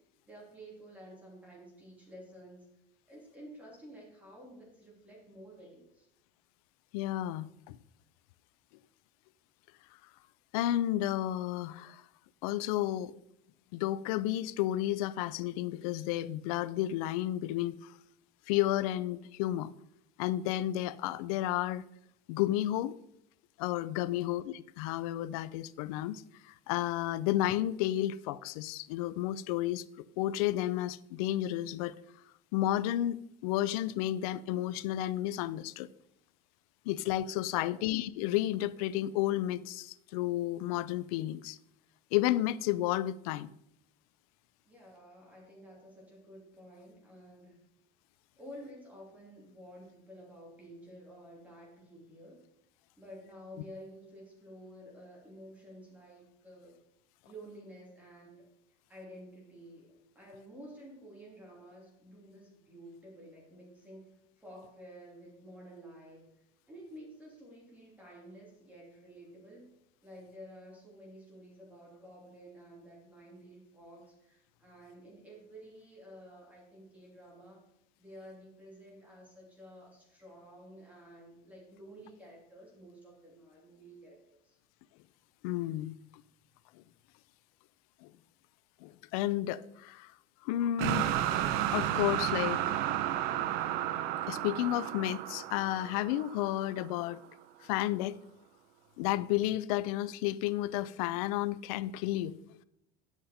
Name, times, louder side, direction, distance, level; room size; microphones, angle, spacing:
voice 1, 0.3-2.7 3.1-6.1 24.1-24.3 28.0-28.1 37.5-37.9 44.6-47.6 48.4-52.4 53.0-56.8 57.2-58.5 58.9-64.1 64.4-66.3 66.7-69.7 70.0-77.6 78.0-84.6, equal, 10° right, 2.9 m, -51 dB
voice 2, 6.9-7.8 10.5-12.0 12.4-13.1 13.7-17.9 18.5-19.7 20.2-21.8 22.3-23.0 23.6-31.9 32.5-35.9 36.9-41.6 42.1-43.5 85.4-85.9 88.0-88.1 88.8-90.1 90.4-91.2 91.7-92.6 94.3-97.2 97.6-98.2 99.0-102.4, left 14 dB, 80° left, 0.5 m, -32 dB
sound 1, 90.8-96.8, right 12 dB, 60° right, 0.7 m, -32 dB
10.0 x 8.0 x 4.2 m
cardioid pair, 160°, 18 cm